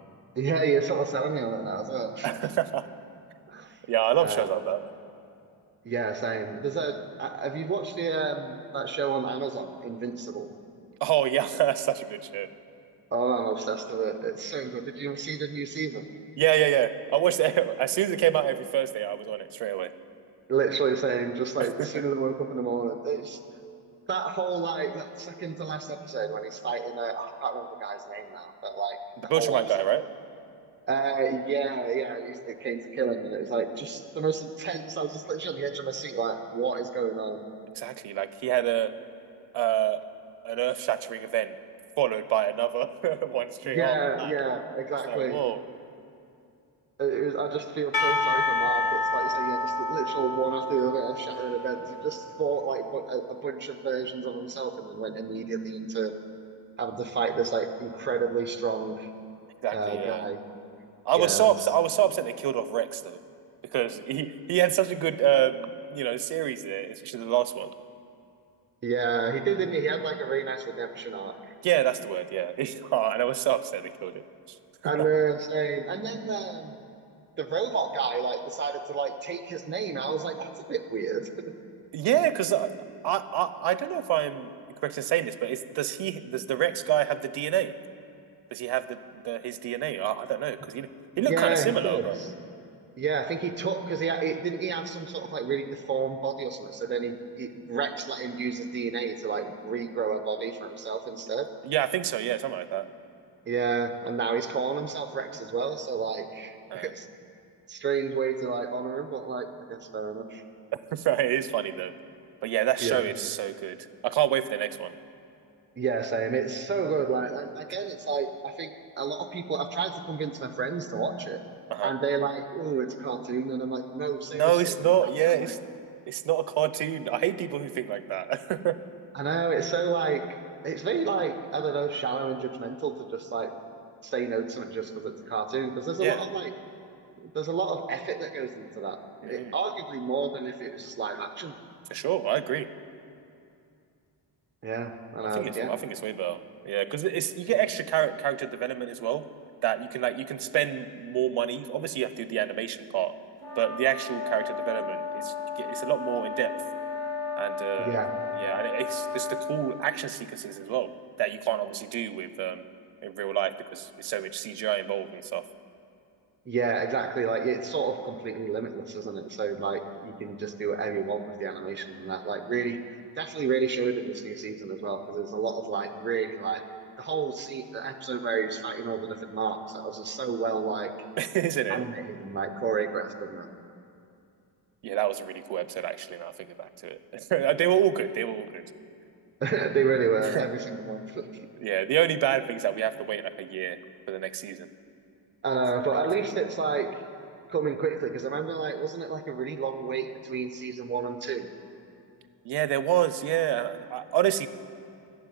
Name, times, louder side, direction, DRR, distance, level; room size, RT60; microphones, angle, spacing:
voice 1, 0.4-2.3 3.5-3.8 4.2-4.5 5.8-10.5 13.1-16.1 20.5-23.4 24.1-29.6 30.8-37.4 43.6-45.4 47.0-56.1 56.8-59.1 59.7-60.4 61.2-61.5 68.8-71.4 74.9-76.7 77.4-81.3 91.3-92.3 93.0-101.5 103.5-107.1 107.7-110.4 112.8-113.0 115.8-121.4 121.8-124.8 125.3-125.4 129.1-130.4 130.6-133.5 134.0-136.5 137.2-141.6 144.6-145.7 157.8-158.1 166.5-172.8 173.2-176.6 177.0-180.9 181.7-183.5 189.4-191.3 195.4-196.9 197.5-201.5, right 6 dB, 25° right, 8 dB, 0.6 m, -30 dB
voice 2, 2.2-2.9 3.9-4.8 11.0-12.5 16.4-19.9 21.8-21.9 29.3-30.0 37.8-38.9 39.5-40.0 40.4-41.6 42.0-44.3 45.1-45.6 59.6-60.3 61.1-63.2 63.7-67.7 71.6-74.2 74.8-74.9 81.9-82.7 83.0-84.5 84.8-87.7 88.5-90.9 91.2-92.2 101.6-102.9 106.7-106.9 110.9-111.9 112.4-113.8 114.0-114.9 121.7-121.9 124.3-125.6 126.1-128.8 136.0-136.3 139.2-139.5 141.9-142.7 145.4-149.3 149.6-153.1 153.6-156.5 157.4-158.0 158.3-160.9 161.2-162.6 163.0-165.4 181.2-181.8 184.8-186.3 186.6-188.6 190.2-190.4 191.6-193.8 194.1-194.7 202.4-204.5, right 13 dB, 65° right, 14 dB, 0.6 m, -27 dB
Percussion / Church bell, 47.9-52.7, left 2 dB, 50° left, 1.2 m, -29 dB
sound 1, 153.4-159.6, left 5 dB, 10° left, 2.9 m, -33 dB
13.0 x 7.4 x 9.1 m, 2.5 s
cardioid pair, 155°, 44 cm